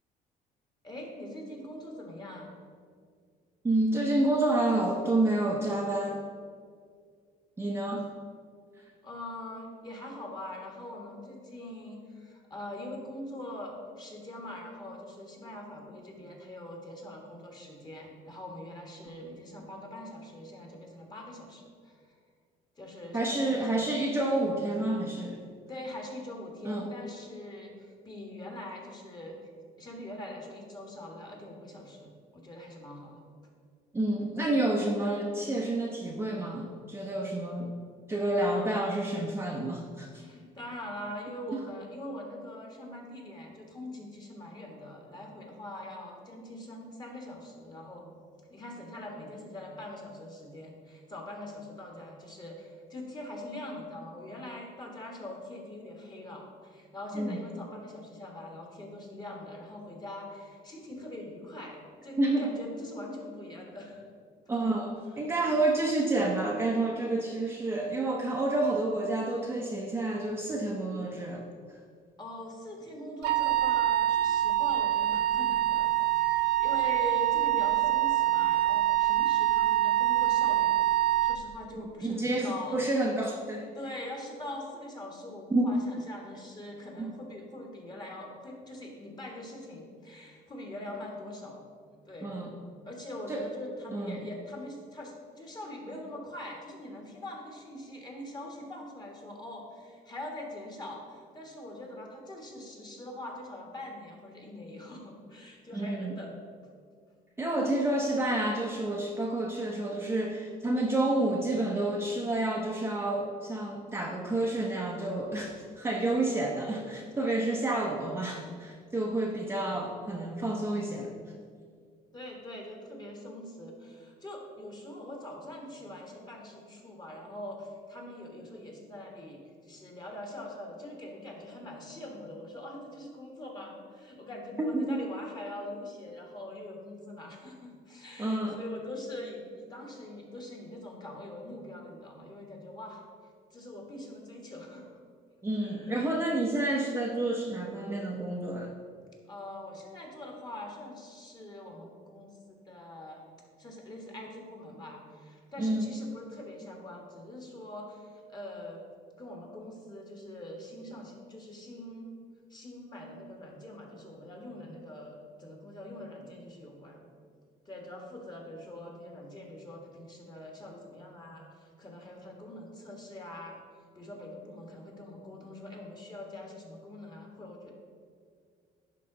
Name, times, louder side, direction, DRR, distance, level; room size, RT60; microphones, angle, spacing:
voice 1, 0.8-2.5 9.0-22.2 22.7-23.9 25.7-29.4 29.8-33.2 40.1-48.1 48.5-64.0 72.2-82.8 83.7-91.7 92.0-92.4 92.8-106.3 122.1-143.0 143.5-145.0 145.6-146.1 149.3-153.2 153.6-158.8 159.2-162.1 162.5-167.0 167.6-173.6 173.9-177.7, left 1 dB, 25° left, 0 dB, 1.5 m, -43 dB
voice 2, 3.6-6.3 7.6-8.1 23.1-25.4 26.6-26.9 33.9-37.7 38.1-40.2 41.5-41.7 57.1-57.4 62.2-62.5 64.5-71.8 81.8-83.7 85.5-85.8 87.0-87.1 92.2-92.5 93.3-93.5 93.9-94.2 105.7-106.1 107.4-121.1 134.6-135.1 138.2-138.6 145.4-148.7 155.6-155.9, right 2 dB, 15° right, -1 dB, 0.6 m, -29 dB
Wind instrument woodwind instrument, 73.2-81.4, right 14 dB, 75° right, 0.5 m, -25 dB
11.0 x 3.7 x 3.9 m, 2.1 s
cardioid pair, 110°, 17 cm